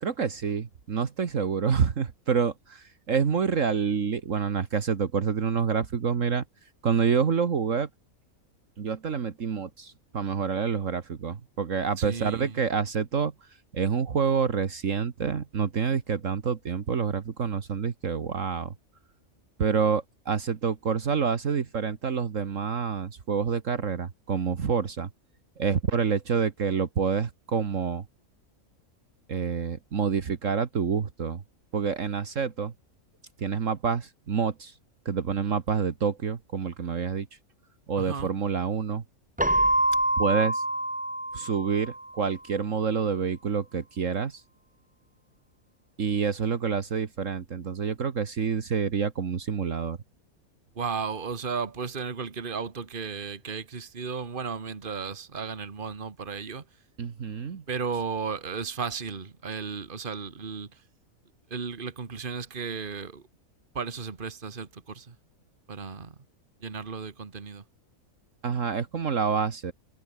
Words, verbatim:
Creo que sí, no estoy seguro, pero es muy real. Bueno, no, es que Assetto Corsa tiene unos gráficos, mira, cuando yo lo jugué, yo hasta le metí mods para mejorarle los gráficos, porque a pesar de Sí, que Assetto es un juego reciente, no tiene disque tanto tiempo, los gráficos no son disque wow, pero Assetto Corsa lo hace diferente a los demás juegos de carrera, como Forza, es por el hecho de que lo puedes como eh, modificar a tu gusto. Porque en Aceto tienes mapas mods que te ponen mapas de Tokio, como el que me habías dicho, o de ajá. Fórmula uno. Puedes subir cualquier modelo de vehículo que quieras y eso es lo que lo hace diferente. Entonces yo creo que sí sería como un simulador. Wow, o sea, puedes tener cualquier auto que, que haya existido, bueno, mientras hagan el mod, ¿no? Para ello. Ujú. Pero es fácil. El, o sea, el- el- la conclusión es que para eso se presta cierto Corsa. Para llenarlo de contenido. Ajá, es como la base.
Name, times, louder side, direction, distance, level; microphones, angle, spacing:
voice 1, 0.0-6.4 6.8-7.9 8.8-13.3 13.7-18.7 19.6-25.1 25.6-28.1 29.3-31.4 31.7-32.7 33.4-34.7 35.1-37.3 37.9-39.0 40.2-40.6 41.3-44.4 46.0-50.0 57.0-57.6 68.4-69.7, right 6 dB, 60° right, 1.8 m, -27 dB
voice 2, 12.0-12.6 38.0-38.3 50.8-56.6 57.7-60.8 61.5-63.2 63.7-65.2 65.7-66.2 66.6-67.6, right 5 dB, 35° right, 1.8 m, -34 dB
Keyboard (musical), 39.4-42.1, right 1 dB, 5° right, 0.9 m, -26 dB
omnidirectional pair, 1.5 m